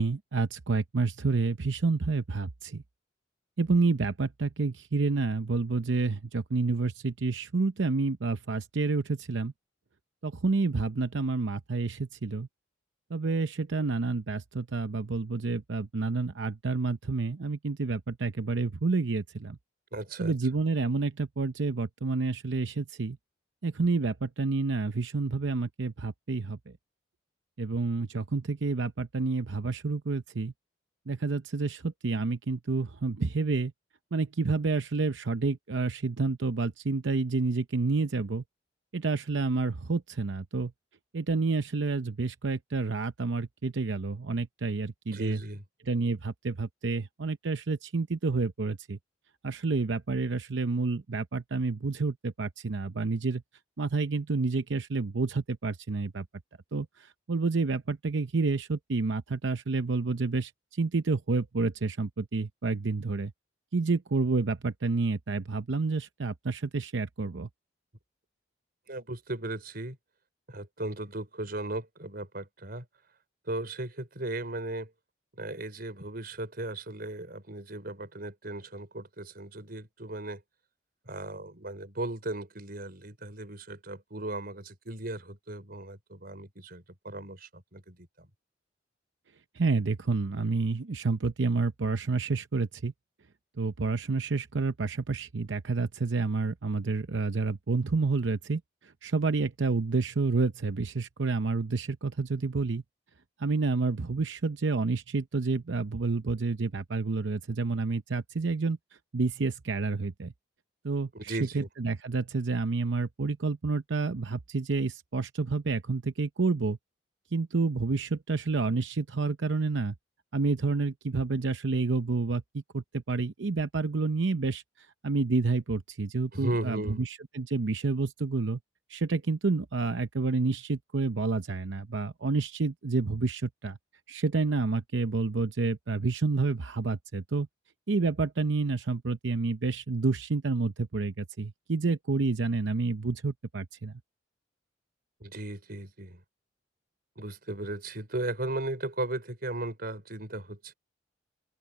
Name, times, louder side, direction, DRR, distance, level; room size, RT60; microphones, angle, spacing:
voice 1, 0.0-2.8 3.6-9.5 10.2-12.5 13.1-19.6 20.2-23.2 23.6-26.7 27.6-30.5 31.1-33.7 34.1-38.4 38.9-40.7 41.1-45.4 45.8-49.0 49.4-53.4 53.8-56.2 56.7-63.3 63.7-67.5 89.5-92.9 93.6-102.8 103.4-108.8 109.1-110.3 110.8-116.8 117.3-119.9 120.3-122.4 122.7-128.6 128.9-133.8 134.1-137.5 137.9-143.9, right 3 dB, 75° right, 0.7 m, -29 dB
voice 2, 19.9-20.3 45.1-45.6 68.9-70.0 70.5-72.8 73.5-74.9 75.4-80.4 81.0-88.3 111.1-111.7 126.3-127.0 145.2-146.2 147.2-150.7, right 2 dB, 55° right, 5.1 m, -36 dB
open air
head